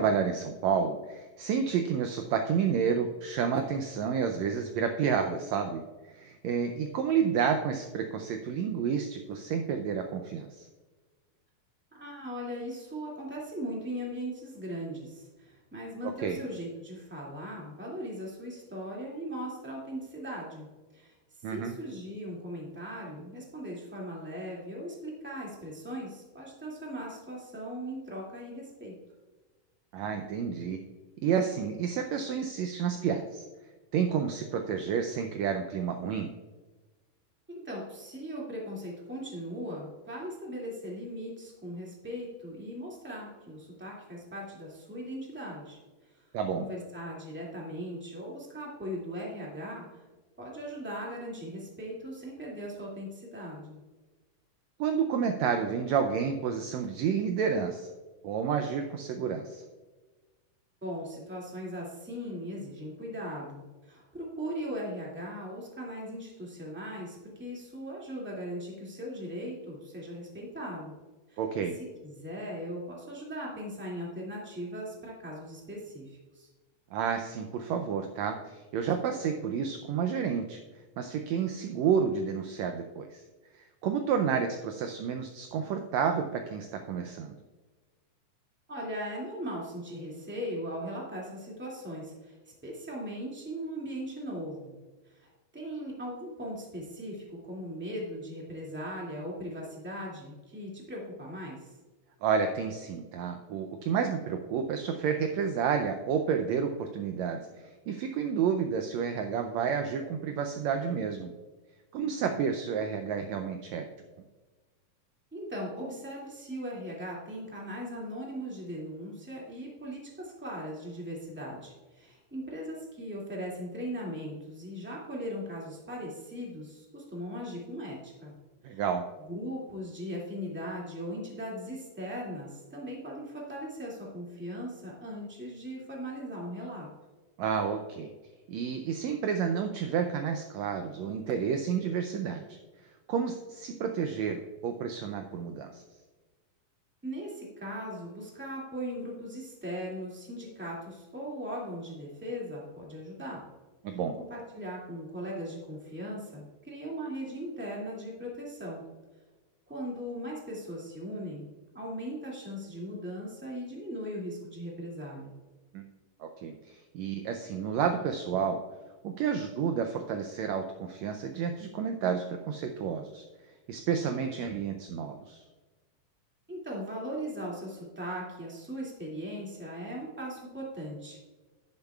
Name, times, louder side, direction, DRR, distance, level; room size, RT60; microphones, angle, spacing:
voice 1, 0.0-10.7 16.0-16.4 21.4-21.8 29.9-30.8 31.2-33.4 33.9-36.3 46.3-46.7 54.8-57.9 58.2-59.6 71.4-71.8 76.9-80.6 81.0-83.2 83.5-87.3 102.2-111.3 111.9-113.9 128.6-129.0 137.4-138.1 138.5-142.6 143.1-145.8 153.8-154.2 165.7-165.8 166.2-168.6 169.0-173.2 173.7-175.4, right 7 dB, 85° right, 6 dB, 1.5 m, -30 dB
voice 2, 11.9-20.7 20.9-21.1 21.5-28.9 37.5-45.8 46.1-46.2 46.5-49.8 50.4-53.8 60.8-70.9 71.3-71.4 72.0-76.5 88.7-94.7 95.2-101.7 115.3-128.3 128.7-128.8 129.3-136.9 147.0-153.4 154.3-158.8 159.7-161.4 161.7-165.3 176.5-181.2, equal, 5° right, -3 dB, 1.5 m, -39 dB
11.0 x 10.5 x 2.4 m, 1.3 s
omnidirectional pair, 3.8 m